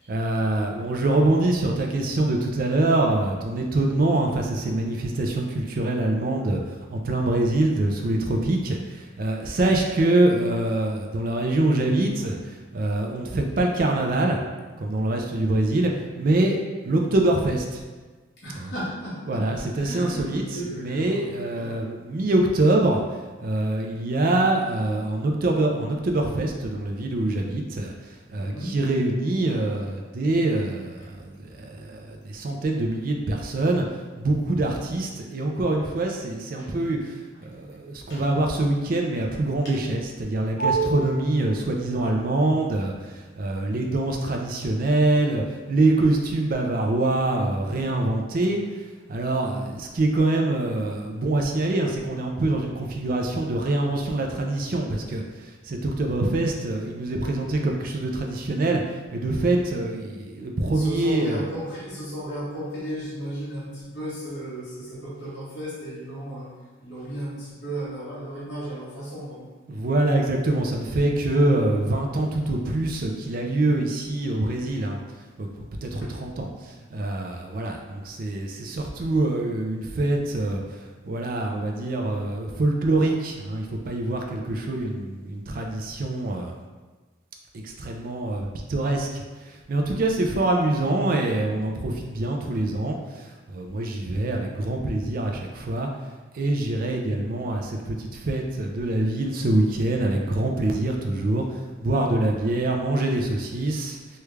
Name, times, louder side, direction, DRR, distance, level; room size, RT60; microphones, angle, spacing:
voice 1, 0.1-6.6 6.9-12.4 12.7-14.4 14.8-15.9 16.2-16.6 16.8-17.8 18.5-18.7 19.3-20.4 20.8-23.0 23.4-27.9 28.3-33.9 34.2-48.6 49.1-55.2 55.6-58.8 59.1-61.4 69.7-75.0 75.4-80.6 81.0-86.5 87.5-89.2 89.7-95.9 96.3-101.4 101.8-104.0, right 2 dB, 45° right, 2 dB, 0.4 m, -24 dB
voice 2, 18.4-21.8 28.4-28.8 36.6-36.7 38.1-38.2 40.6-41.1 60.6-66.5 66.8-69.4 76.0-76.1, right 2 dB, 60° left, -9 dB, 1.3 m, -33 dB
3.3 x 2.3 x 3.1 m, 1.3 s
head